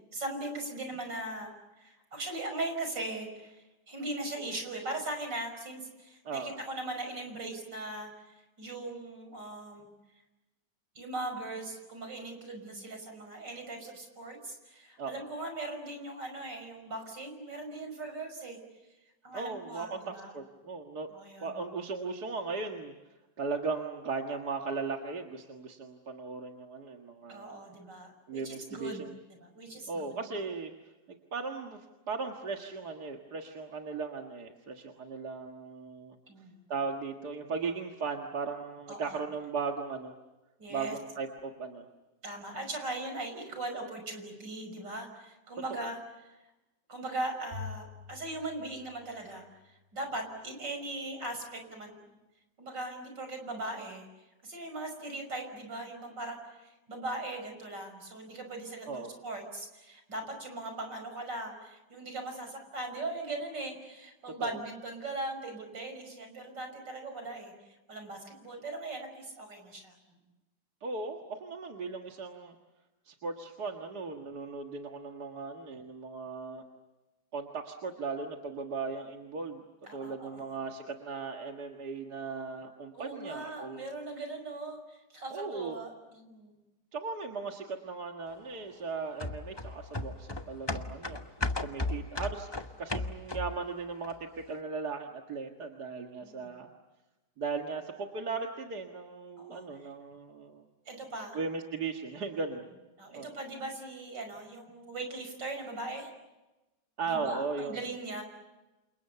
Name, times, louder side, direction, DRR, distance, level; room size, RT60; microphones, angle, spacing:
voice 1, 0.1-1.5 1.8-8.1 8.6-9.9 10.9-18.6 19.2-20.3 21.1-21.6 27.3-29.0 29.4-30.2 36.3-36.7 38.9-39.2 40.6-41.0 42.2-46.0 46.3-46.4 46.9-52.0 52.6-54.1 54.4-70.0 79.9-80.5 82.9-86.5 91.4-91.5 96.2-96.5 99.4-99.6 100.9-101.4 103.0-106.1 107.1-108.2, right 2 dB, 80° right, 5 dB, 6.4 m, -39 dB
voice 2, 19.3-20.0 20.3-21.1 21.4-22.9 23.4-27.5 28.3-29.1 29.9-30.7 31.1-36.2 36.7-40.1 40.7-41.9 45.7-45.9 58.9-59.1 64.4-64.6 70.8-72.6 73.1-76.6 77.3-79.6 79.9-83.8 85.3-85.8 86.9-91.2 91.6-92.5 92.8-96.7 97.4-100.6 101.3-102.7 103.1-103.3 107.0-107.8, right 4 dB, 65° right, 2 dB, 2.3 m, -37 dB
Bowed string instrument, 47.5-49.9, left 4 dB, 35° right, 2.9 m, -46 dB
sound 1, 89.2-93.7 94.0-94.1, left 2 dB, 15° left, 1.0 m, -35 dB
29.0 x 28.5 x 6.9 m, 1.1 s
omnidirectional pair, 1.9 m